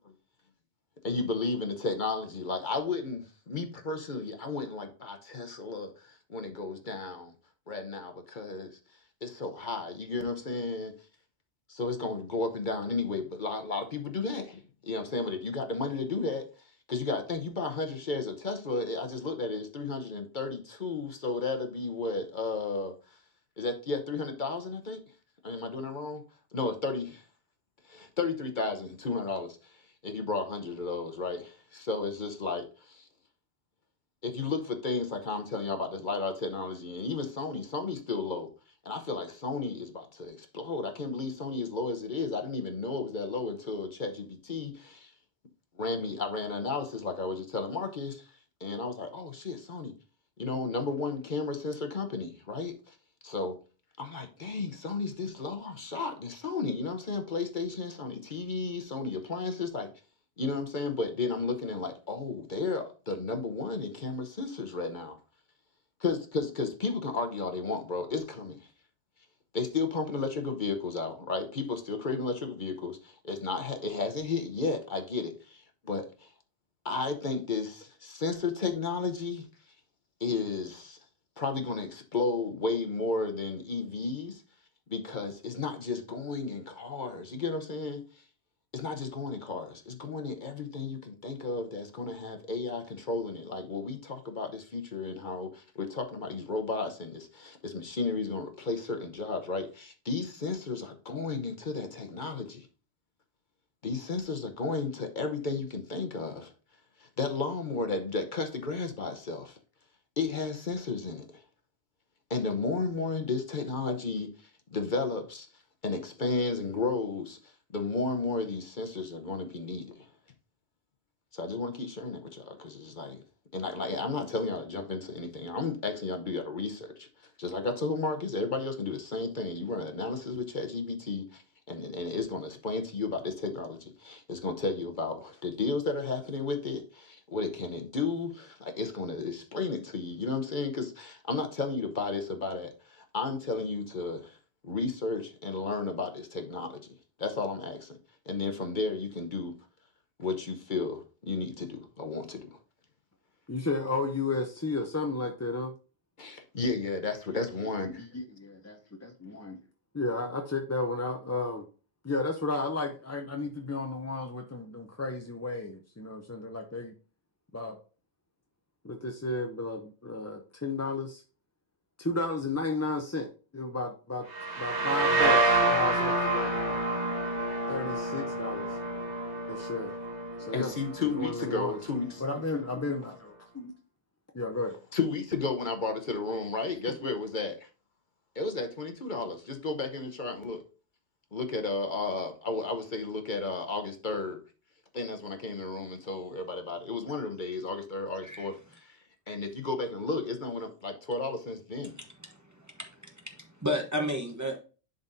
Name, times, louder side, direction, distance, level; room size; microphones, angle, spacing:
voice 1, 1.0-7.3 7.7-8.8 9.2-10.9 11.7-16.5 16.9-22.9 23.6-25.0 25.4-26.2 26.5-27.2 27.9-33.1 34.2-38.5 38.8-45.1 45.7-48.3 48.6-49.9 50.4-53.0 53.2-53.6 54.0-59.9 60.4-65.2 66.0-68.6 69.5-76.3 76.8-79.5 80.2-81.0 81.4-84.4 84.9-88.0 88.7-102.7 103.8-106.5 107.0-109.6 110.2-111.4 112.3-115.5 115.8-120.1 121.3-123.2 123.5-131.4 131.7-144.4 144.6-146.9 147.2-148.0 148.3-149.5 150.2-152.5 156.2-158.0 180.4-182.2 184.9-187.7 188.3-190.6 191.3-194.4 194.9-199.0 199.3-201.9, left 4 dB, 50° left, 1.0 m, -33 dB
voice 2, 153.5-155.7 158.0-159.6 159.9-161.7 162.0-166.9 167.5-167.8 168.8-171.2 172.0-174.3 174.6-176.5 177.7-178.8 179.5-179.9 180.4-180.7 181.0-181.8 182.2-183.7 184.3-184.7 186.9-187.0, left 3 dB, 20° left, 0.4 m, -33 dB
sound 1, 174.3-181.9, right 2 dB, 80° right, 1.8 m, -28 dB
voice 3, 202.0-204.6, equal, 15° right, 0.9 m, -34 dB
11.0 x 4.0 x 2.6 m
omnidirectional pair, 1.1 m